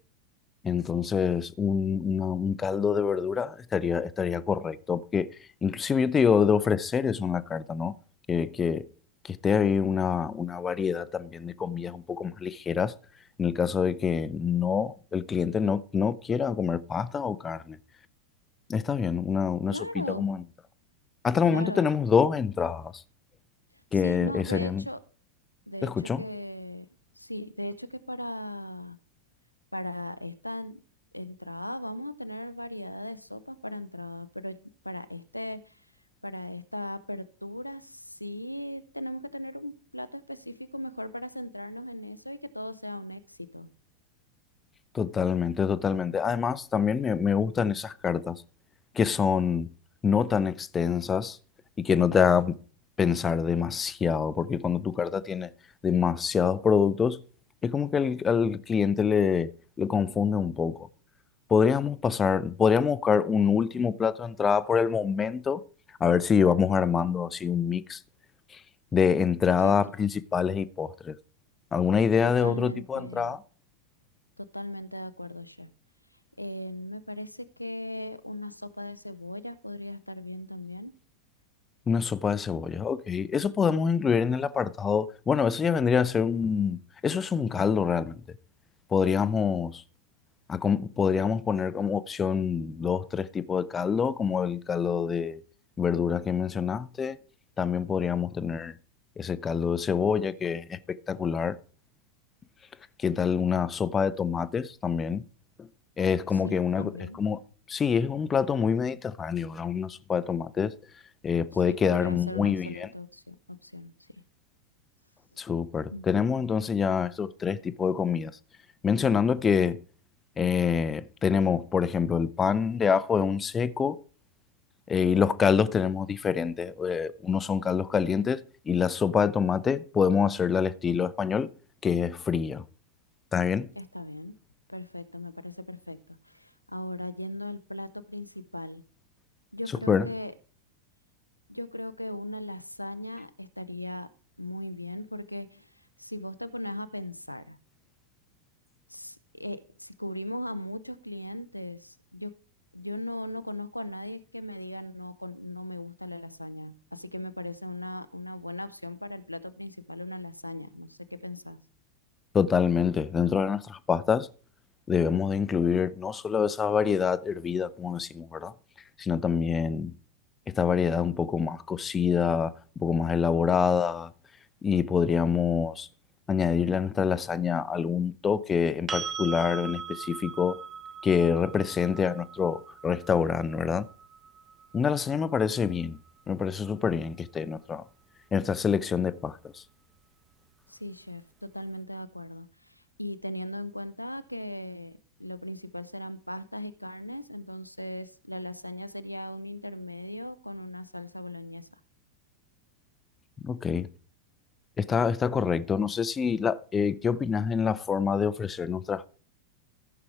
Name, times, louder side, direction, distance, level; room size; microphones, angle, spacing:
voice 1, 0.6-5.3 5.6-7.9 8.3-8.9 9.2-12.9 13.4-17.8 18.7-20.4 21.2-23.0 23.9-24.8 25.8-26.2 44.9-48.4 48.9-49.7 50.0-51.4 51.8-52.6 53.0-55.5 55.8-57.2 57.6-59.5 59.8-60.9 61.5-65.6 66.0-68.0 68.5-68.6 68.9-71.2 71.7-73.4 81.9-88.2 88.9-89.8 90.5-95.4 95.8-97.2 97.6-98.7 99.2-101.6 103.0-105.2 105.6-105.7 106.0-106.9 107.2-107.4 107.7-110.8 111.2-112.9 115.4-118.3 118.8-119.8 120.4-124.0 124.9-131.5 131.8-132.6 133.3-133.7 139.9-140.1 162.3-164.3 164.9-168.5 169.0-169.9 170.5-174.1 174.6-175.9 176.3-180.6 181.0-183.9 184.7-186.0 186.3-187.8 188.3-189.6 203.4-203.9 204.8-209.1, left 6 dB, 20° left, 0.5 m, -26 dB
voice 2, 19.7-20.3 21.5-21.9 24.0-25.0 25.7-26.9 27.2-29.0 29.7-30.8 31.1-34.6 34.8-35.8 36.2-43.7 69.6-69.9 72.4-73.4 74.4-75.7 76.4-80.9 106.3-107.2 111.7-113.9 115.9-116.0 133.8-134.4 134.7-138.8 139.5-140.3 141.5-144.1 144.4-145.7 146.0-147.6 148.9-152.4 152.7-161.6 190.7-201.7, left 1 dB, 90° left, 0.5 m, -38 dB
sound 1, 178.9-186.7 189.5-189.6, right 6 dB, 20° right, 0.9 m, -41 dB
14.5 x 5.8 x 4.7 m
figure-of-eight pair, 90°, 0 cm